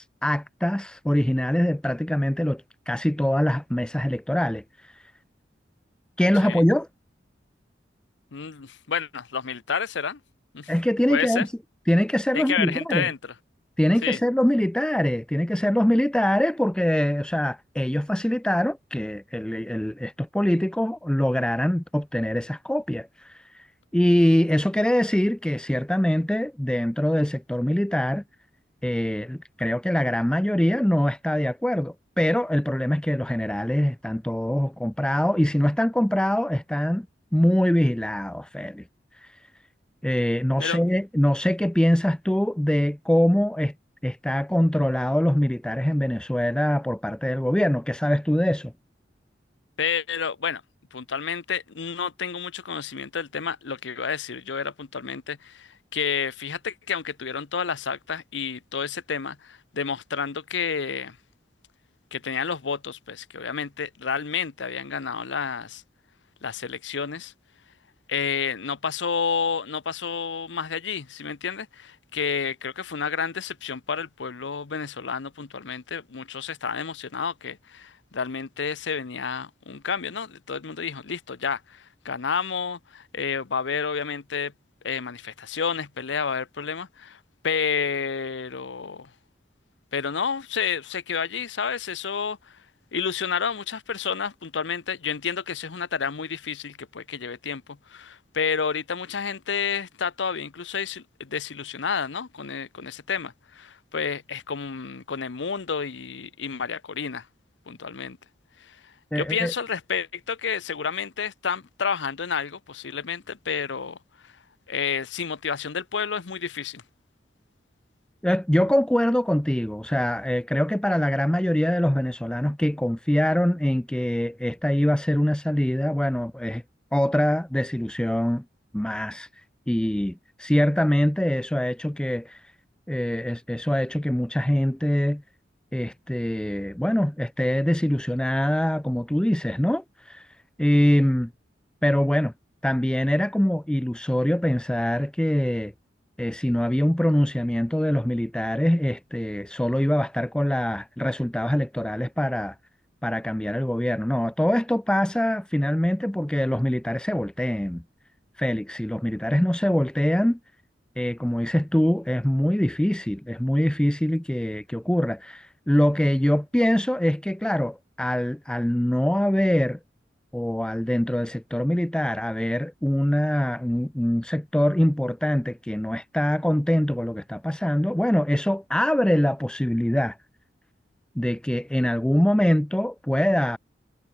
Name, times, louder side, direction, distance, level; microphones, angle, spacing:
voice 1, 0.0-4.6 6.2-6.9 10.7-11.5 11.9-13.1 13.8-23.6 23.9-28.2 28.8-37.1 37.3-38.8 40.0-43.7 44.0-48.7 109.1-109.5 118.2-126.6 126.9-128.4 128.7-129.3 129.7-132.4 132.9-135.2 135.7-140.3 140.6-141.3 141.8-142.3 142.6-145.7 146.2-152.5 153.0-157.8 158.4-160.4 161.0-169.8 170.3-180.2 181.2-183.6, equal, 5° left, 0.4 m, -23 dB
voice 2, 8.3-10.2 10.5-10.7 11.1-11.5 12.3-13.3 14.0-14.2 40.6-40.8 49.8-50.6 50.9-61.2 62.1-65.8 66.4-67.3 68.1-84.5 84.8-89.1 89.9-92.6 92.9-107.3 107.7-108.2 108.6-114.0 114.2-114.3 114.7-116.8, left 6 dB, 85° left, 0.8 m, -30 dB
head